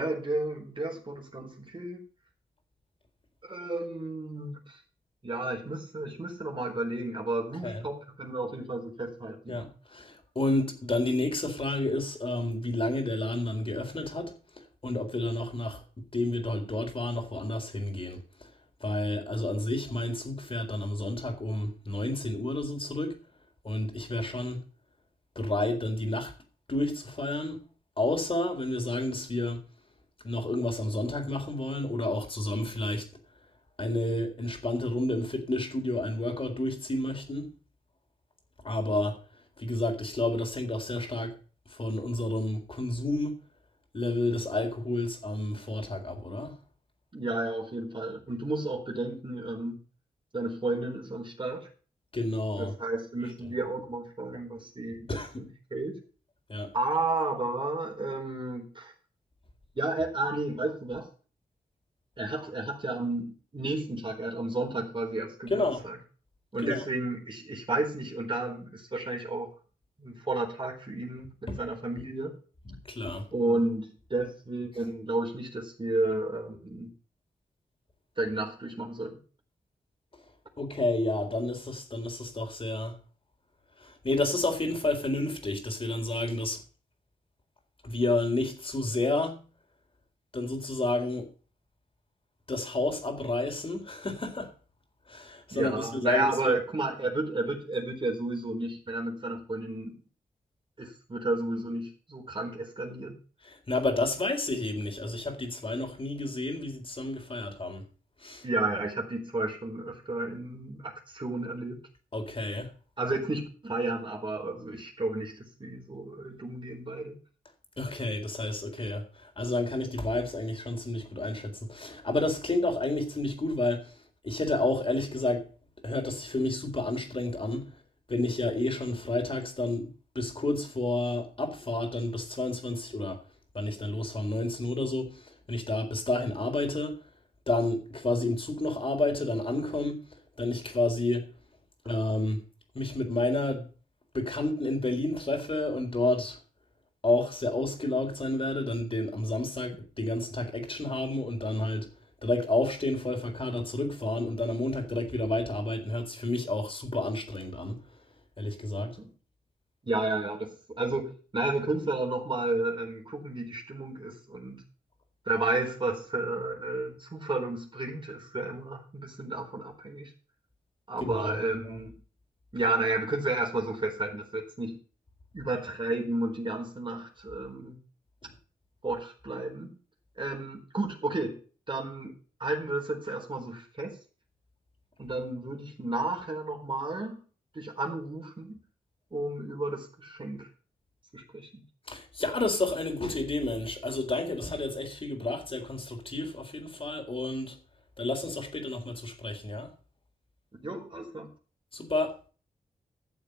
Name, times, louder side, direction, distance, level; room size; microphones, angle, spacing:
voice 1, 0.0-2.0 3.4-4.8 5.2-9.7 47.1-49.8 50.3-51.7 52.6-55.1 55.4-56.0 56.7-58.9 59.8-61.1 62.2-66.0 66.5-69.5 70.0-72.4 73.3-76.9 78.2-79.2 95.5-100.0 100.8-103.2 108.4-111.8 113.0-117.2 159.0-159.1 159.8-164.6 165.3-170.1 170.9-171.9 172.5-174.8 175.3-177.8 178.8-179.7 180.2-181.4 181.7-182.1 182.4-184.0 185.0-187.2 187.5-188.6 189.1-190.5 191.1-191.6 200.6-201.3, right 2 dB, 35° right, 4.1 m, -32 dB
voice 2, 9.5-14.3 14.8-15.8 16.1-18.2 18.8-23.1 23.6-24.6 25.4-26.3 26.7-27.6 28.0-29.6 30.2-33.0 33.8-37.5 38.6-39.2 39.6-41.4 41.7-43.3 43.9-46.6 52.1-52.7 55.1-55.4 56.5-56.7 65.5-65.8 66.6-66.8 71.5-71.6 72.7-73.2 80.6-82.9 83.8-86.6 87.8-89.4 90.3-91.3 92.5-94.5 95.1-96.6 103.4-107.8 108.2-108.4 112.1-112.7 117.8-123.8 124.2-125.5 125.8-127.7 128.1-133.2 133.5-136.9 137.5-140.0 140.4-141.3 141.9-142.4 142.7-143.7 144.1-146.4 147.0-151.9 152.2-157.8 158.4-159.0 171.0-171.4 191.9-197.6 198.0-199.7 201.7-202.3, left 2 dB, 40° left, 4.0 m, -30 dB
13.0 x 7.1 x 6.8 m
cardioid pair, 75°, 15 cm